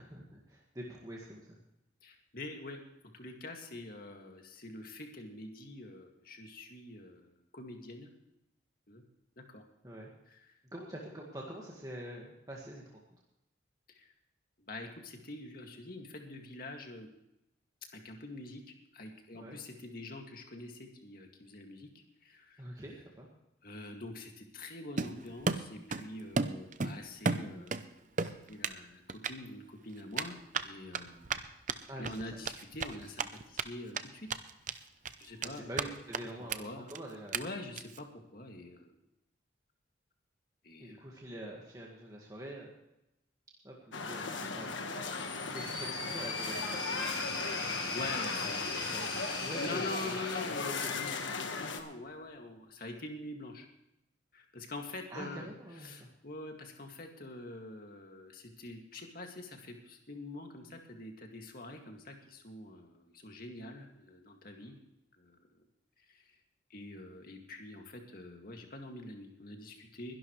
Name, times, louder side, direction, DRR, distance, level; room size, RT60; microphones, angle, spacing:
voice 1, 0.0-1.6 9.8-10.1 10.7-13.0 19.3-19.6 22.6-23.3 31.9-32.1 35.4-37.4 40.8-42.7 43.6-45.0 45.3-47.2 48.9-49.1 49.4-50.2 50.7-50.9 55.1-56.1 64.6-64.8, right 1 dB, 20° right, -2 dB, 1.8 m, -45 dB
voice 2, 2.0-2.8 3.1-8.1 8.9-9.0 9.4-9.6 10.3-10.4 13.9-14.1 14.6-17.1 17.9-18.6 18.9-21.9 22.2-22.9 23.6-31.5 32.0-34.3 35.2-35.7 36.6-36.9 37.3-38.9 40.6-41.0 47.9-48.8 49.5-53.7 54.3-64.8 65.2-65.4 66.1-66.3 66.7-70.1, left 2 dB, 50° left, 3 dB, 2.2 m, -45 dB
Run, 25.0-26.1 26.4-27.8 28.2-28.8 29.1-29.3 30.1-33.6 33.9-34.0 34.3-34.8 35.1-35.9 36.1-36.2 36.5-36.6 36.9-37.0 37.3-37.4 37.8-38.0, right 4 dB, 40° right, 0.7 m, -34 dB
sound 1, 43.9-51.8, left 4 dB, 85° left, 1.5 m, -37 dB
sound 2, 45.1-51.3, left 3 dB, 25° left, 3.0 m, -40 dB
22.0 x 11.5 x 3.2 m, 0.86 s
head